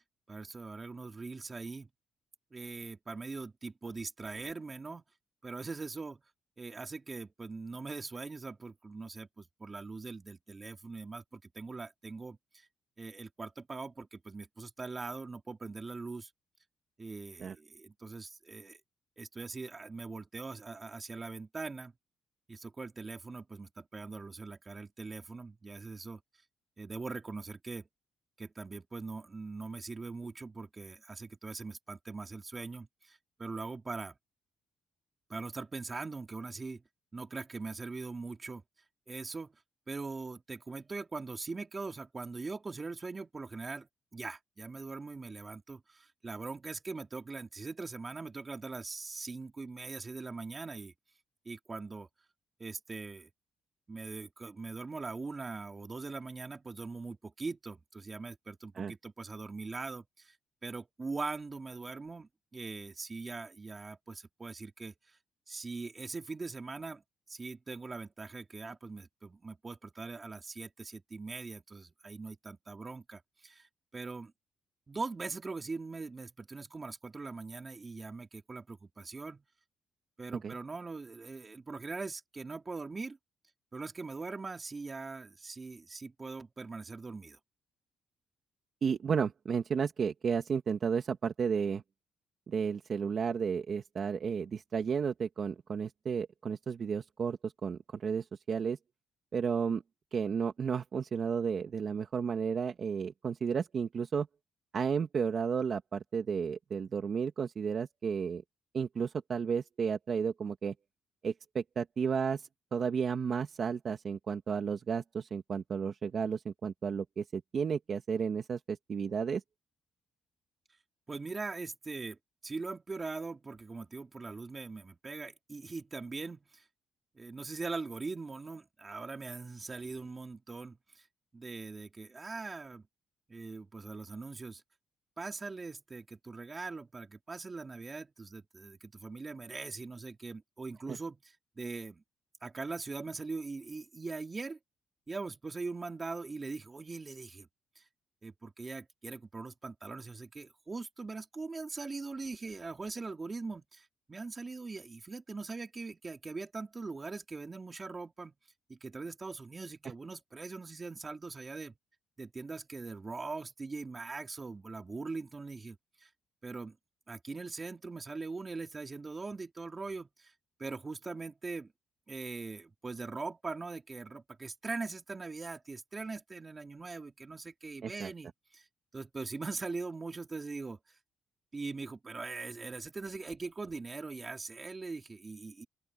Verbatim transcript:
Para eso ahora unos reels ahí, eh, para medio tipo distraerme, ¿no? Pero a veces eso, eh, hace que, pues, no me dé sueño, o sea, por no sé, pues, por la luz del del teléfono y demás, porque tengo la tengo, eh, el cuarto apagado porque, pues, mi esposo está al lado, no puedo prender la luz, eh, Claro. entonces, eh, estoy así, ah, me volteo hacia ha hacia la ventana y estoy con el teléfono, pues, me está pegando la luz en la cara el teléfono, y a veces eso, eh, debo reconocer que que también, pues, no no me sirve mucho porque hace que todavía se me espante más el sueño, pero lo hago para para no estar pensando, aunque aún así no creas que me ha servido mucho eso, pero te comento que cuando sí me quedo, o sea, cuando llego a conciliar el sueño, por lo general, ya, ya me duermo y me levanto. La bronca es que me tengo que levantar, si es entre semana, me tengo que levantar a las cinco y media, seis de la mañana, y y cuando, este, me co me duermo a la una o dos de la mañana, pues, duermo muy poquito, entonces, ya me despierto un Ah. poquito, pues, adormilado, pero cuando me duermo, eh, sí, ya ya, pues, se puede decir que si ese fin de semana sí tengo la ventaja de que, ah, pues, me p me puedo despertar a las siete, siete y media, entonces, ahí no hay tanta bronca, pero dos veces creo que sí me me desperté, una vez como a las cuatro de la mañana y ya me quedé con la preocupación, pero Okey. pero no, no, eh, por lo general es que no puedo dormir, pero no es que me duerma, sí, ya, sí sí puedo permanecer dormido. Y bueno, mencionas que que has intentado esa parte de del celular, de estar, eh, distrayéndote con con este con estos videos cortos, con con redes sociales, pero que no no ha funcionado de de la mejor manera, eh, ¿consideras que incluso ha empeorado la parte de del dormir? ¿Consideras que incluso tal vez te ha traído como que expectativas todavía más altas en cuanto a los gastos, en cuanto a los regalos, en cuanto a lo que se tiene que hacer en esas festividades? Pues mira, este, sí lo ha empeorado porque, como te digo, por la luz me me me pega y y también, eh, no sé si sea el algoritmo, ¿no? Ahora me han salido un montón de de que, ah, eh, pues, a los anuncios, pásale, este, que tu regalo para que pases la Navidad de tus de de que tu familia merece y no sé qué, o incluso de acá en la ciudad me han salido y y y ayer íbamos, pues, hay un mandado y le dije: "Oye", le dije, eh, porque ella quiere comprar unos pantalones y no sé qué, justo, verás cómo me han salido, le dije, a lo mejor es el algoritmo, me han salido y y fíjate, no sabía que que que había tantos lugares que venden mucha ropa y que traen de Estados Unidos y que a buenos precios, no sé si sean saldos allá de de tiendas que de Ross, T.J. Maxx o la Burlington, le dije, pero aquí en el centro me sale una y él está diciendo dónde y todo el rollo, pero justamente, eh, pues, de ropa, ¿no? De que ropa que estrenes esta Navidad y estrena este en el año nuevo y que no sé qué, y ven Exacto. y entonces, pero sí me han salido muchos, entonces digo, y me dijo: "Pero es en esa tienda sí hay que ir con dinero", "Ya sé", le dije, y y y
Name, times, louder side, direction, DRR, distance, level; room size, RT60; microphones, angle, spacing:
voice 1, 0.3-1.9 2.5-5.0 5.4-6.2 6.6-12.6 13.0-16.3 17.0-18.8 19.2-21.9 22.5-26.2 26.8-27.9 28.4-34.2 35.3-36.8 37.1-38.6 39.1-39.5 39.9-50.9 51.4-52.1 52.6-53.3 53.9-60.3 60.6-64.9 65.5-67.0 67.3-73.7 73.9-74.3 74.9-79.4 80.2-83.2 83.7-87.4 121.1-126.6 127.1-131.1 131.3-132.9 133.3-134.6 135.2-142.0 142.4-144.6 145.1-147.5 147.7-147.8 148.2-158.3 158.7-161.7 162.2-166.1 166.4-166.8 167.1-170.3 170.6-171.7 172.1-178.6 178.9-180.8 181.5-185.7, right 3 dB, 30° right, 3.5 m, -41 dB
voice 2, 88.8-91.8 92.5-98.8 99.3-99.8 100.1-104.3 104.7-108.4 108.7-110.7 111.2-119.4 140.9-141.0 177.8-178.1, right 6 dB, 50° right, 2.2 m, -33 dB
open air
cardioid pair, 90°, 0 cm